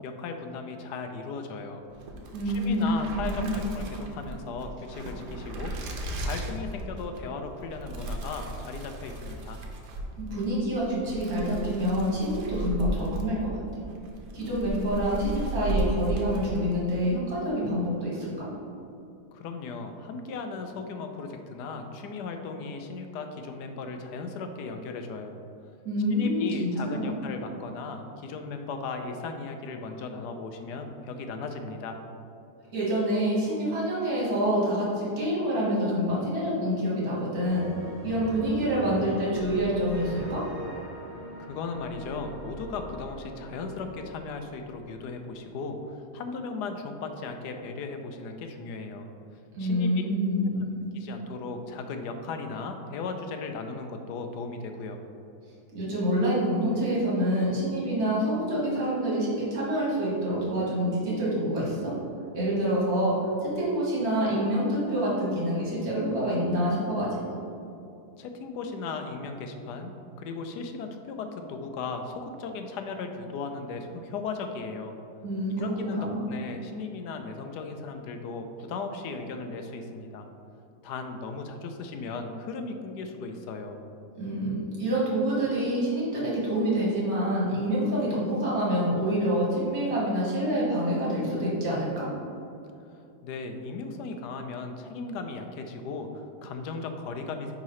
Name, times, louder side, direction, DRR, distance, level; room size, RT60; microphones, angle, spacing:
voice 1, 0.0-1.8 2.5-5.7 6.2-9.6 19.3-25.4 26.1-32.0 41.4-49.1 49.6-49.9 50.9-55.0 68.2-69.9 70.2-74.9 75.6-80.3 80.8-83.8 93.2-97.6, left 4 dB, 85° left, 5 dB, 1.2 m, -36 dB
sound 1, 1.9-16.8, right 1 dB, 90° right, 1.4 m, -35 dB
voice 2, 2.3-3.0 3.2-3.7 10.2-13.5 14.3-18.5 25.9-27.1 32.7-37.7 38.0-40.4 49.5-50.7 55.7-61.9 62.3-63.1 63.4-67.2 75.2-76.3 84.2-92.1, equal, 65° right, -6 dB, 2.1 m, -27 dB
sound 2, 37.4-45.1, equal, 10° right, 0.8 m, -41 dB
9.5 x 3.8 x 3.1 m, 2.7 s
omnidirectional pair, 1.7 m